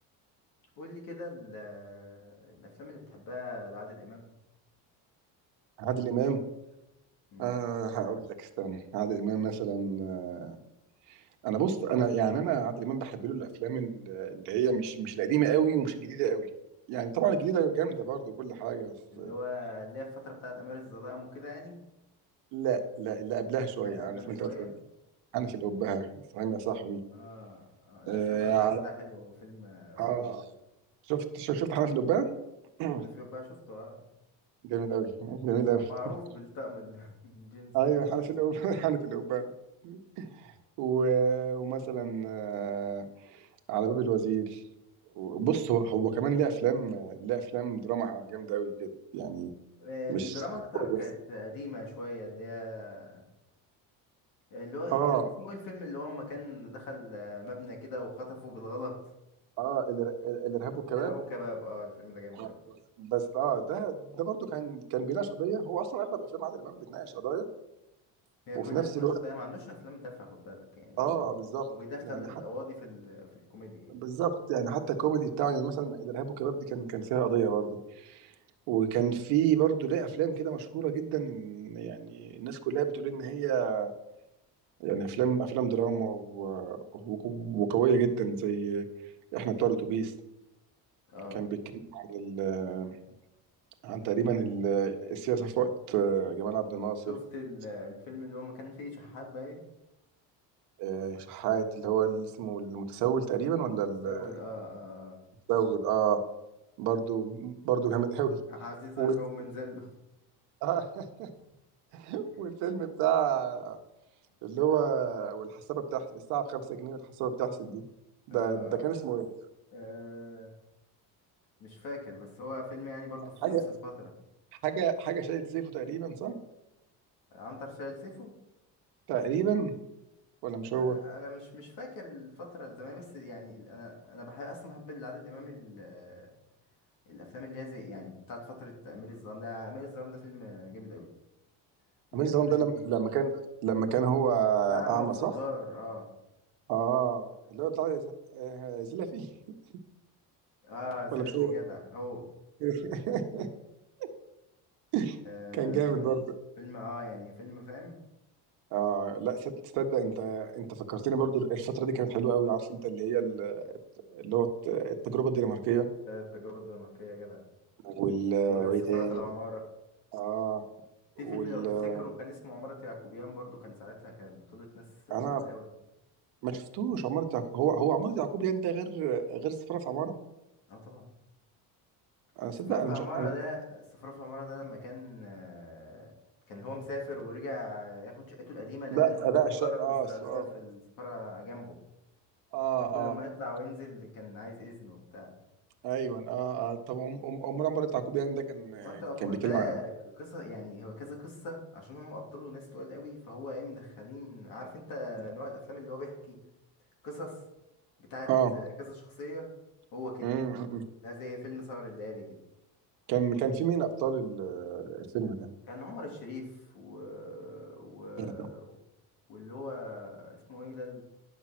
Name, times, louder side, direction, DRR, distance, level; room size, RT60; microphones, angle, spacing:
voice 1, 0.8-4.3 7.3-7.6 19.1-21.8 23.8-24.7 27.1-30.4 33.0-34.0 35.6-38.0 46.1-46.2 49.8-53.2 54.5-59.0 60.9-62.6 68.5-71.2 71.7-74.0 91.1-91.4 97.1-99.7 103.7-105.2 108.5-109.9 118.3-118.8 119.7-120.5 121.6-124.1 127.3-128.4 130.7-136.3 137.0-141.1 142.1-142.9 144.7-146.1 150.6-152.2 155.2-156.1 156.6-157.9 166.0-167.4 168.5-169.6 171.2-175.7 180.7-181.1 182.6-186.1 186.5-189.3 189.6-191.8 192.8-195.3 198.8-206.4 207.0-207.4 208.0-209.5 209.9-210.5 211.0-212.4 215.7-218.8 219.3-221.0, left 2 dB, 55° left, 0 dB, 3.2 m, -41 dB
voice 2, 5.8-6.4 7.4-10.6 11.1-11.2 11.4-16.5 16.9-19.3 22.5-24.7 25.3-26.1 26.3-27.0 28.1-28.8 30.0-30.4 31.1-32.3 32.8-33.0 34.6-35.8 37.7-39.5 39.8-43.0 43.3-43.4 43.7-44.6 45.1-49.5 50.1-50.4 50.9-51.0 54.9-55.2 59.6-61.1 62.4-62.5 63.0-67.5 68.5-69.1 71.0-71.7 72.0-72.2 73.9-78.3 78.7-83.9 84.8-88.8 89.3-90.1 91.3-92.9 93.8-97.0 100.8-104.3 105.5-106.2 106.8-108.4 109.0-109.2 110.6-111.3 111.9-113.8 114.4-117.8 118.3-119.3 123.4-123.6 124.6-126.4 129.1-129.7 130.4-131.0 142.1-143.3 143.6-145.3 146.7-149.3 151.1-151.5 152.6-153.5 154.0-154.1 154.9-155.2 155.5-156.2 158.7-163.6 164.1-165.9 167.8-169.2 170.1-170.6 171.3-172.0 175.1-175.4 176.4-180.1 182.4-183.3 188.9-190.4 192.5-193.1 195.8-199.7 208.3-208.5 210.2-210.8 213.1-215.5 218.2-218.5, right 8 dB, 80° right, 4 dB, 1.4 m, -30 dB
11.0 x 6.3 x 6.0 m, 0.91 s
cardioid pair, 165°, 40 cm